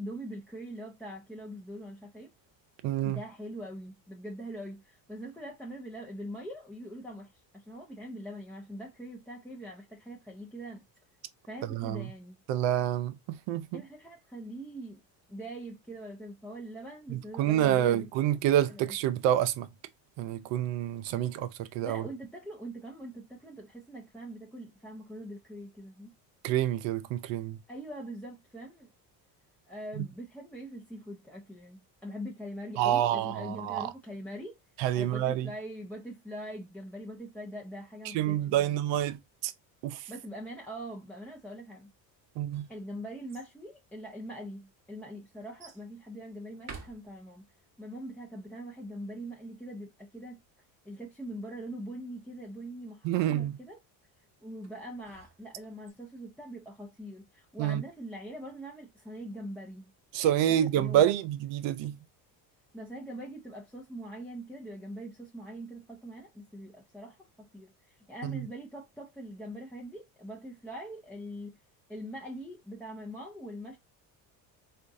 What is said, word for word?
اندومي بالكوري اللي هو بتاع كيلوجز دول ولا مش عارفه ايه، امم ده حلو قوي، ده بجد حلو قوي. بس الناس كلها بتعمله بالل- بالميه ويقولوا طعم وحش عشان هو بيتعمل باللبن يعني، عشان ده كوري بتاع كوري بيبقى محتاج حاجه تخليه كده فاهم كده سلام يعني. سلام. يعني محتاج حاجه تخليه دايب كده ولا كده، فهو اللبن بيستخدموا يكون اللبن بجد يكون كده بيخليه حلو قوي. التكستشر بتاعه اسمك، يعني يكون سميك اكتر كده لا او وانت بتاكله وانت كمان وانت بتاكله انت بتحس انك فاهم بتاكل فاهم مكرونه بالكوري كده فاهم. كريمي كده، يكون كريمي. ايوه بالظبط فاهم. أه بتحب ايه في السي فود كاكل يعني؟ انا بحب الكاليماري قوي، لازم اي مكان اروحه اه كاليماري. أه باتر كاليماري، فلاي باتر فلاي جمبري باتر فلاي ده ده حاجه ما شريم تتاكلش بجد. داينامايت، بس اوف. بامانه اه بامانه بس اقول لك حاجه، الجمبري المشوي لا المقلي، المقلي بصراحه ما فيش حد يعمل جمبري مقلي احسن بتاع ماما. ماما بتاعها كانت بتعمل واحد جمبري مقلي كده بيبقى كده التكشن من بره لونه بني كده بني محمر كده، وبقى مع لا لا مع الصوصز وبتاع بيبقى خطير. وعندنا في العيله برضه نعمل صينيه جمبري، صينية تحفه في الرابع. جمبري دي جديدة دي. بس صينيه الجمبري دي بتبقى بصوص معين كده، بيبقى جمبري بصوص معين كده في خلطه معينه، بس بيبقى بصراحه خطير. يعني انا بالنسبه لي توب توب في الجمبري الحاجات دي باتر فلاي ال- المقلي بتاع ماي مام والمشوي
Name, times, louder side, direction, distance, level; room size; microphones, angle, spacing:
voice 1, 0.0-2.3 3.0-10.9 11.4-12.4 13.7-15.0 15.3-18.1 18.7-18.9 21.8-26.1 27.7-28.9 29.7-34.6 35.0-38.7 40.1-41.9 42.7-47.5 47.8-50.4 50.8-53.8 54.4-59.9 60.5-61.0 62.7-71.6 71.9-73.8, equal, 5° left, 0.6 m, -43 dB
voice 2, 2.8-3.2 11.6-12.1 12.5-13.8 17.1-19.7 20.2-22.0 26.4-27.6 30.0-30.1 32.8-33.9 34.8-35.5 38.1-39.5 39.8-40.1 42.4-42.7 53.0-53.6 57.6-57.8 60.1-62.0 68.2-68.5, right 11 dB, 70° right, 0.7 m, -28 dB
sound 1, 42.2-43.5 44.3-44.4 45.6-45.9 46.5-47.6 54.6-55.9, right 5 dB, 35° right, 1.0 m, -51 dB
3.6 x 2.5 x 2.6 m
supercardioid pair, 90°, 46 cm